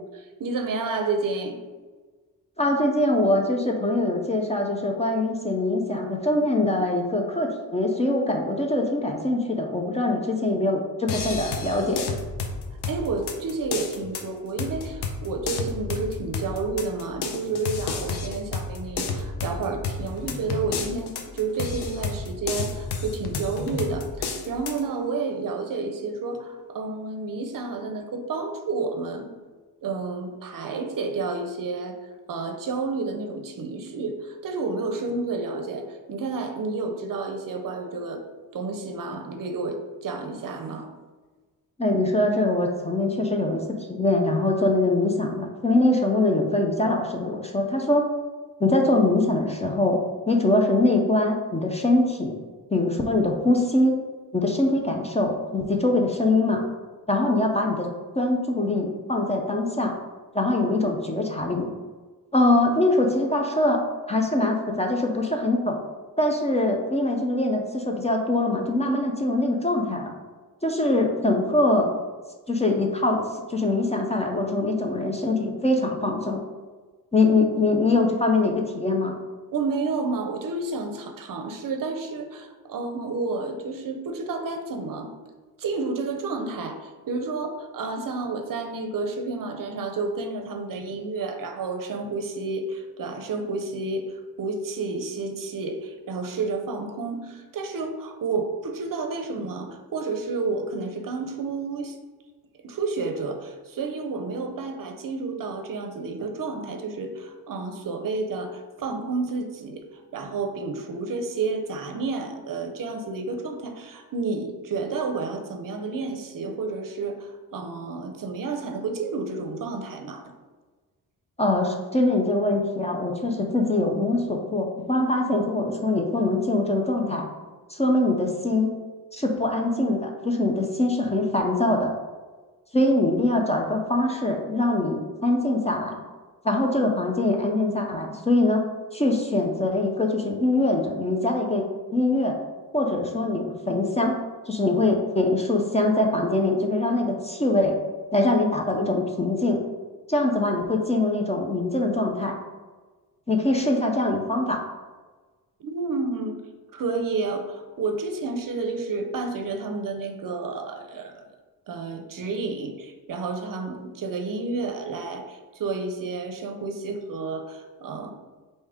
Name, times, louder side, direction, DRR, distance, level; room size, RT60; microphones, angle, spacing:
voice 1, 0.1-1.6 12.9-29.3 29.8-32.0 32.3-38.2 38.5-40.9 79.5-85.1 85.6-102.0 102.6-109.8 110.1-120.3 155.6-156.4 156.7-161.2 161.7-168.1, right 3 dB, 55° right, 5 dB, 0.6 m, -30 dB
voice 2, 2.6-12.1 41.8-43.6 43.9-48.1 48.6-50.0 50.3-52.3 52.7-54.0 54.3-56.6 57.1-57.9 58.2-59.9 60.3-61.7 62.3-63.8 64.1-65.8 66.2-70.1 70.6-71.9 72.5-76.4 77.1-79.2 121.4-127.3 127.7-128.7 129.1-131.9 132.7-136.0 136.4-138.6 138.9-141.7 141.9-142.3 142.7-144.2 144.5-147.8 148.1-149.6 150.1-152.4 153.3-154.6, left 2 dB, 15° left, 1 dB, 0.5 m, -23 dB
sound 1, 11.1-24.8, left 4 dB, 85° left, 0.6 m, -32 dB
4.8 x 2.7 x 3.5 m, 1.3 s
cardioid pair, 100°, 39 cm